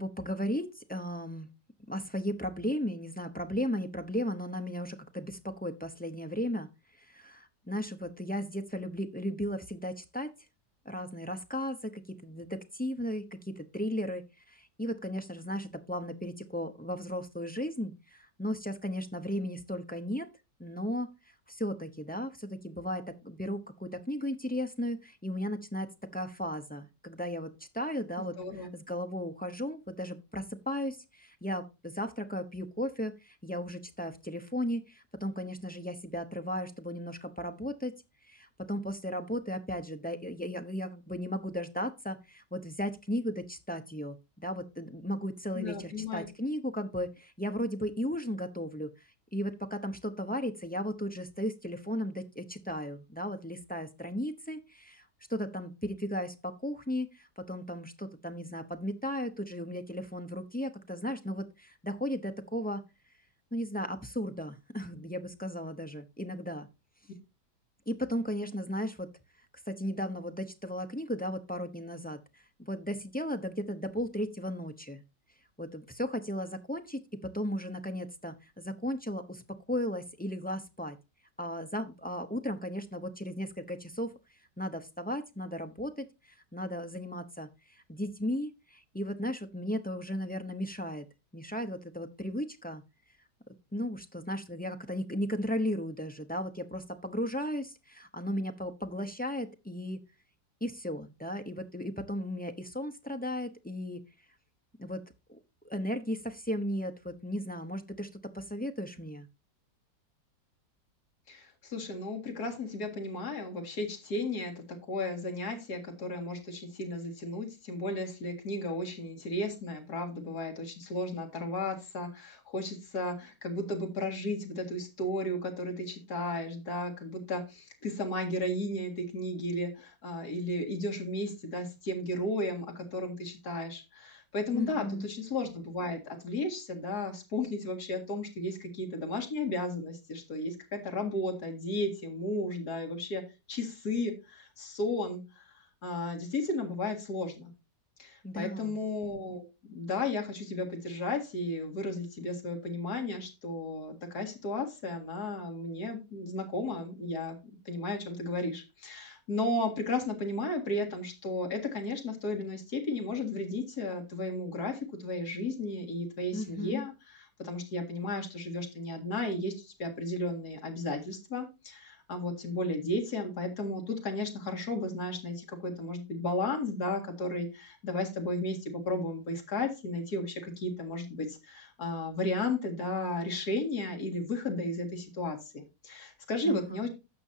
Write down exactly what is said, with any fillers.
по- поговорить ам, о своей проблеме. Не знаю, проблема, не проблема, но она меня уже как-то беспокоит последнее время. Знаешь, вот я с детства любли- любила всегда читать разные рассказы, какие-то детективы, какие-то триллеры. И вот, конечно же, знаешь, это плавно перетекло во взрослую жизнь. Но сейчас, конечно, времени столько нет, но все-таки, да, все-таки бывает, так, беру какую-то книгу интересную, и у меня начинается такая фаза, когда я вот читаю, да, вот Здорово. с головой ухожу, вот даже просыпаюсь, я завтракаю, пью кофе, я уже читаю в телефоне, потом, конечно же, я себя отрываю, чтобы немножко поработать, потом после работы, опять же, да, я, я- я как бы не могу дождаться, вот взять книгу, дочитать ее, да, вот э, могу и целый Да, вечер читать понимаю. книгу, как бы я вроде бы и ужин готовлю, и вот пока там что-то варится, я вот тут же стою с телефоном, да, э, читаю, да, вот листаю страницы, что-то там передвигаюсь по кухне, потом там что-то там, не знаю, подметаю, тут же у меня телефон в руке, как-то, знаешь, ну вот доходит до такого, ну не знаю, абсурда, я бы сказала даже иногда. И потом, конечно, знаешь, вот, кстати, недавно вот дочитывала книгу, да, вот пару дней назад, вот досидела до где-то до полтретьего ночи. Вот все хотела закончить, и потом уже наконец-то закончила, успокоилась и легла спать. А, за- а утром, конечно, вот через несколько часов надо вставать, надо работать, надо заниматься детьми. И вот, знаешь, вот мне это уже, наверное, мешает. Мешает вот эта вот привычка, Э, ну, что, знаешь, я как-то не, не контролирую даже, да, вот я просто погружаюсь, оно меня по- поглощает, и, и все, да, и вот и потом у меня и сон страдает, и вот энергии совсем нет, вот не знаю, может быть, ты что-то посоветуешь мне? Слушай, ну прекрасно тебя понимаю. Вообще чтение это такое занятие, которое может очень сильно затянуть, тем более если книга очень интересная, правда, бывает очень сложно оторваться, хочется как будто бы прожить вот эту историю, которую ты читаешь, да, как будто ты сама героиня этой книги или, а, или идешь вместе, да, с тем героем, о котором ты читаешь. Поэтому да, тут Мгм. очень сложно бывает отвлечься, да, вспомнить вообще о том, что есть какие-то домашние обязанности, что есть какая-то работа, дети, муж, да, и вообще часы, сон. А, действительно, бывает сложно. Да. Поэтому, да, я хочу тебя поддержать и выразить тебе свое понимание, что такая ситуация, она мне знакома, я понимаю, о чем ты говоришь. Но прекрасно понимаю при этом, что это, конечно, в той или иной степени может вредить, э, твоему графику, твоей жизни и твоей Мгм. семье, потому что я понимаю, что живешь ты не одна и есть у тебя определенные обязательства, а вот тем более дети. Поэтому тут, конечно, хорошо бы, знаешь, найти какой-то, может быть, баланс, да, который давай с тобой вместе попробуем поискать и найти вообще какие-то, может быть, а, варианты, да, решения или выхода из этой ситуации. Скажи, вот мне Ага.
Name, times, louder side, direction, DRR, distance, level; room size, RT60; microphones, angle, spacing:
voice 1, 0.0-1.5 1.9-6.7 7.1-10.3 10.8-20.3 20.6-21.1 21.5-25.9 26.1-37.9 38.3-48.9 49.3-55.0 55.3-62.8 63.5-66.7 67.9-69.1 69.7-72.2 72.6-75.0 75.6-79.4 79.7-81.0 81.4-84.1 84.6-86.1 86.5-87.5 87.9-91.0 91.3-92.8 93.7-100.0 100.6-104.0 104.8-105.0 105.3-105.4 105.6-108.1 108.3-109.3 134.5-135.1 148.2-148.8 166.3-166.9 186.4-186.9, equal, 10° left, 5 dB, 0.4 m, -35 dB
voice 2, 28.2-28.7 45.5-46.3 111.3-143.2 143.5-145.4 145.8-147.5 148.0-157.4 157.7-186.9, left 2 dB, 65° left, 2 dB, 2.6 m, -34 dB
15.5 x 6.1 x 2.7 m, 0.27 s
omnidirectional pair, 1.9 m